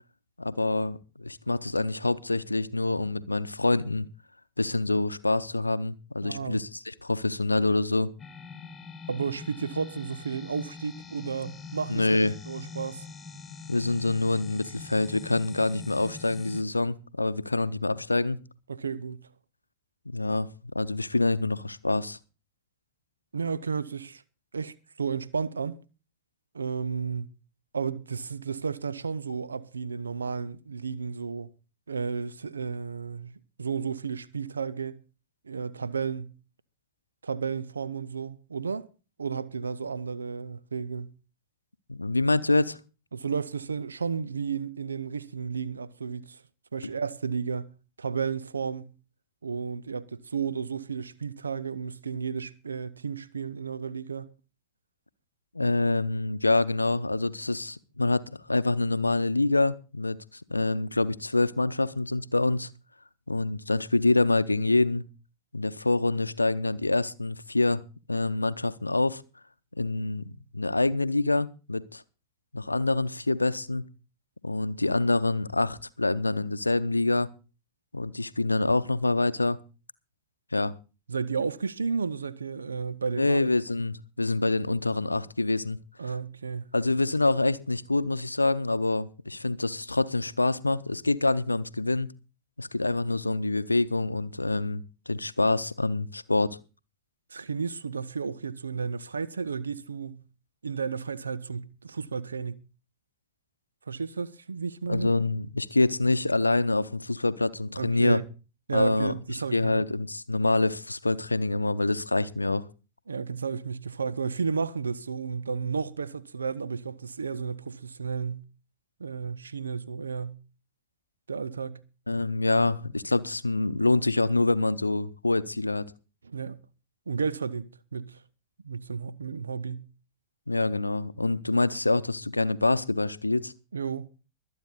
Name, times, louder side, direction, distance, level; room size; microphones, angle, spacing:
voice 1, 0.4-4.1 4.6-8.1 11.9-12.3 13.7-18.4 20.1-20.5 20.7-22.2 41.9-42.8 55.5-62.7 63.3-65.0 65.5-67.8 68.1-69.2 69.8-72.0 72.5-73.9 74.4-77.3 77.9-79.6 80.5-80.7 83.2-85.8 86.7-92.1 92.6-96.6 104.9-108.2 108.7-112.6 122.1-125.9 130.5-133.5, left 2 dB, 85° left, 0.7 m, -26 dB
voice 2, 6.2-6.6 9.1-13.1 18.7-19.3 23.3-24.2 24.5-25.8 26.5-27.3 27.7-31.5 31.9-35.0 35.4-36.4 37.2-38.9 39.2-41.1 43.1-46.4 46.7-48.9 49.4-54.3 81.1-83.4 86.0-86.7 97.3-100.2 100.6-102.6 103.9-105.1 107.8-108.2 108.7-109.8 113.1-118.5 119.0-120.4 121.3-121.8 126.2-126.6 127.1-128.2 128.6-129.9 133.7-134.1, right 5 dB, 75° right, 0.7 m, -32 dB
sound 1, 8.2-16.6, left 5 dB, 15° left, 2.3 m, -44 dB
23.0 x 8.7 x 4.0 m
figure-of-eight pair, 90°, 0 cm